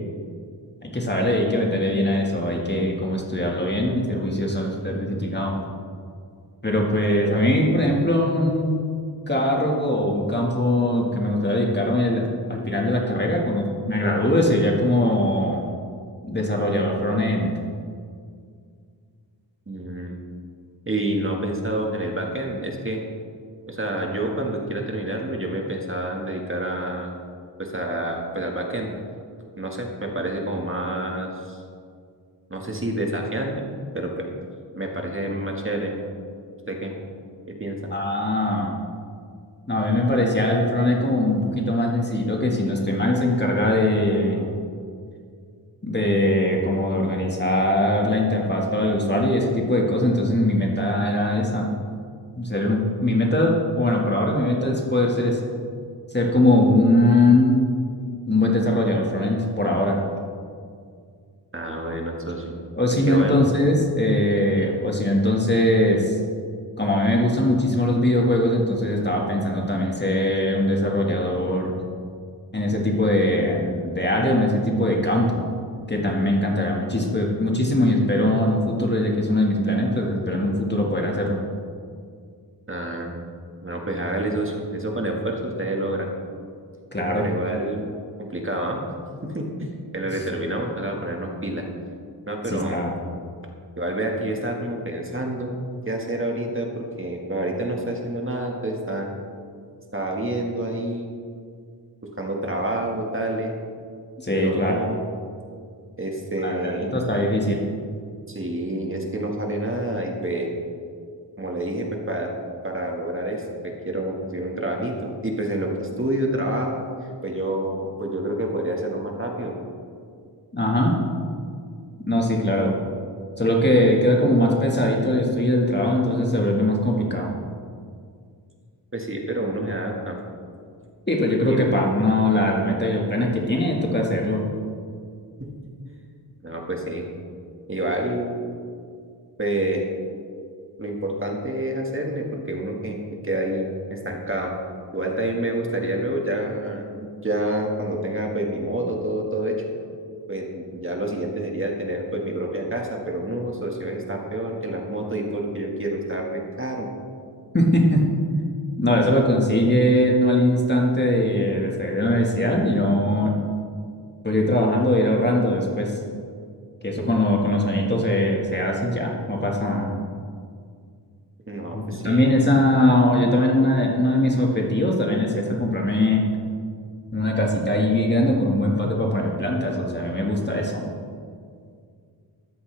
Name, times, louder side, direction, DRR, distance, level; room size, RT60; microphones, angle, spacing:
voice 1, 0.8-5.6 6.6-8.7 9.3-15.7 16.2-17.5 37.9-38.7 39.7-44.5 45.8-51.7 52.4-55.4 56.1-57.6 58.3-60.0 62.7-66.2 66.8-71.8 72.5-75.5 75.9-81.4 86.9-87.3 92.5-92.9 104.2-104.8 106.4-107.6 120.5-121.0 122.1-122.7 123.4-127.3 131.1-134.4 157.5-158.1 158.8-163.4 164.2-166.0 166.8-169.9 171.7-176.2 177.1-180.9, left 1 dB, 25° left, 0 dB, 1.8 m, -21 dB
voice 2, 19.7-20.2 20.9-23.0 23.7-27.1 27.6-28.9 29.6-31.6 32.5-33.7 33.9-34.3 34.8-35.9 36.7-36.9 37.5-37.8 61.5-62.6 63.1-63.4 82.7-83.2 83.6-86.1 87.2-87.9 88.2-88.8 89.2-91.7 92.3-92.8 93.8-95.6 95.9-99.1 99.9-101.2 102.2-103.5 104.4-105.1 106.0-106.9 108.3-110.5 111.4-112.3 112.6-115.0 115.2-116.8 117.2-119.6 128.9-130.2 131.5-131.6 135.4-135.5 135.9-136.0 136.4-137.1 137.7-138.4 139.4-139.9 140.8-144.5 144.9-149.6 150.3-156.9 171.5-172.3, right 1 dB, 30° right, 0 dB, 1.8 m, -28 dB
14.0 x 12.5 x 3.4 m, 2.2 s
wide cardioid pair, 80°, 43 cm